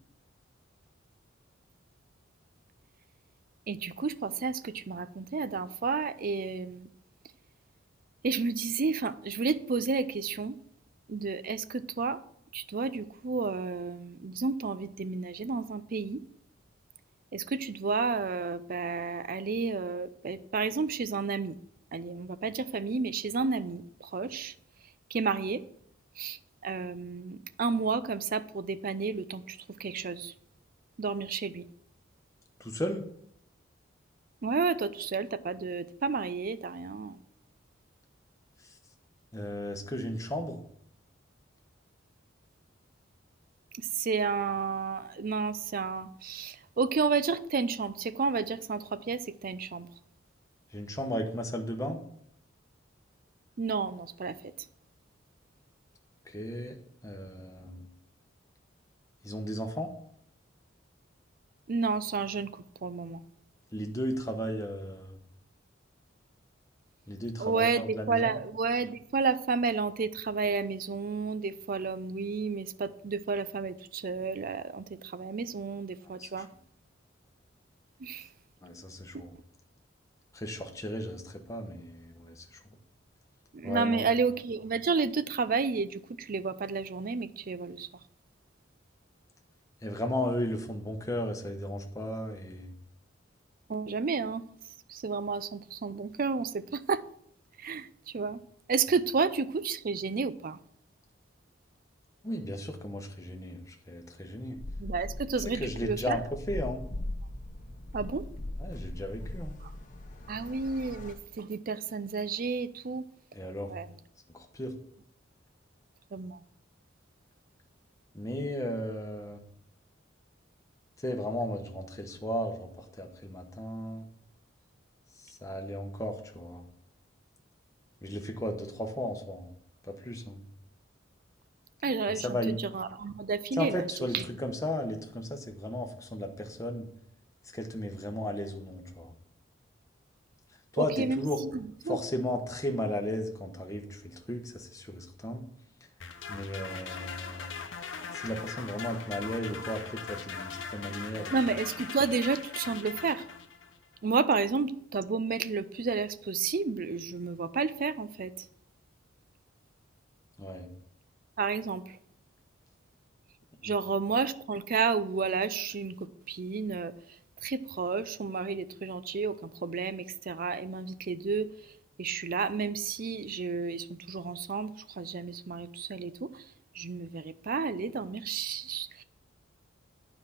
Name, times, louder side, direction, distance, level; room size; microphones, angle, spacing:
voice 1, 3.7-6.9 8.2-10.6 11.1-12.2 12.5-16.2 17.3-21.6 21.9-24.5 25.1-25.6 26.2-30.3 31.0-31.6 34.4-37.2 43.7-49.9 53.6-54.5 61.7-63.2 67.4-76.5 78.0-78.3 79.1-79.2 83.5-87.9 93.7-94.5 94.9-97.0 97.6-98.4 98.7-100.6 104.8-106.2 107.9-108.3 109.6-109.7 110.3-113.1 113.7-113.9 116.1-116.4 131.8-133.9 134.1-134.3 140.8-141.2 141.5-142.0 151.3-153.2 154.0-158.5 161.4-162.0 163.6-166.0 166.3-166.9 167.4-171.5 172.0-176.5 176.7-179.0, right 4 dB, 50° right, 0.5 m, -31 dB
voice 2, 32.6-33.0 39.3-40.6 50.7-52.0 56.2-56.8 57.0-57.9 59.2-59.9 63.7-65.2 67.1-68.4 76.2-76.4 78.6-79.4 80.3-82.6 83.6-84.0 89.8-92.7 102.2-104.6 105.5-106.8 108.6-109.6 113.3-113.7 114.3-114.8 118.1-119.4 121.0-124.1 125.2-126.7 128.0-129.5 129.8-130.4 132.2-132.6 133.6-136.9 137.5-139.1 140.7-141.4 141.9-145.4 146.3-147.5 148.1-151.4 160.4-160.7 163.6-163.8, left 1 dB, 15° left, 1.1 m, -35 dB
sound 1, 104.6-111.1, left 1 dB, 40° left, 0.9 m, -40 dB
sound 2, 146.0-153.8, left 6 dB, 75° left, 0.8 m, -40 dB
9.3 x 4.9 x 5.7 m
head